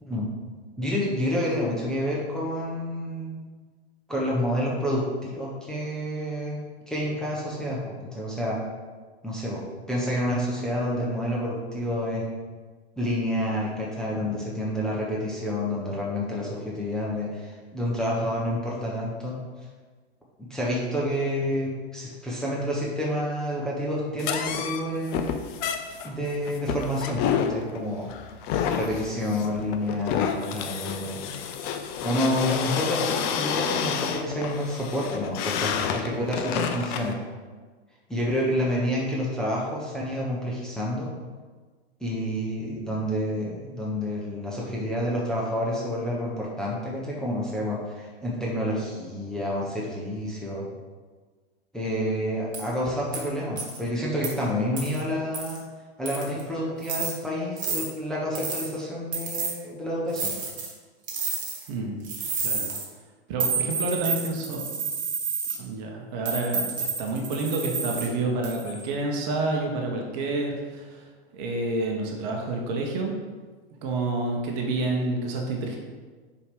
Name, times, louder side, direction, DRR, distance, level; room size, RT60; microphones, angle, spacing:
voice 1, 0.8-3.4 4.1-6.6 6.9-8.6 9.2-9.6 9.9-12.3 13.0-19.4 20.4-25.3 26.0-28.1 28.8-31.2 32.0-37.2 38.1-41.1 42.0-50.7 51.7-55.6 56.0-60.3, equal, ahead, -5 dB, 1.1 m, -29 dB
sound 1, 24.2-37.1, left 7 dB, 30° left, 0.5 m, -29 dB
sound 2, 52.5-52.7 53.1-53.2 53.6-53.8 54.2-54.3 54.8-55.0 55.3-55.6 56.1-56.4 56.8-57.1 57.6-57.9 58.4-58.7 59.1-59.6 60.1-60.7 61.1-61.7 62.0-62.8 63.4-65.6 66.3-68.1 68.4-68.8, right 5 dB, 25° right, 1.4 m, -30 dB
voice 2, 61.7-62.0 62.4-62.7 63.3-64.6 65.6-71.0 71.3-73.1 73.8-75.8, right 2 dB, 45° right, 1 dB, 1.4 m, -29 dB
4.9 x 4.9 x 5.2 m, 1.4 s
hypercardioid pair, 120°, 32 cm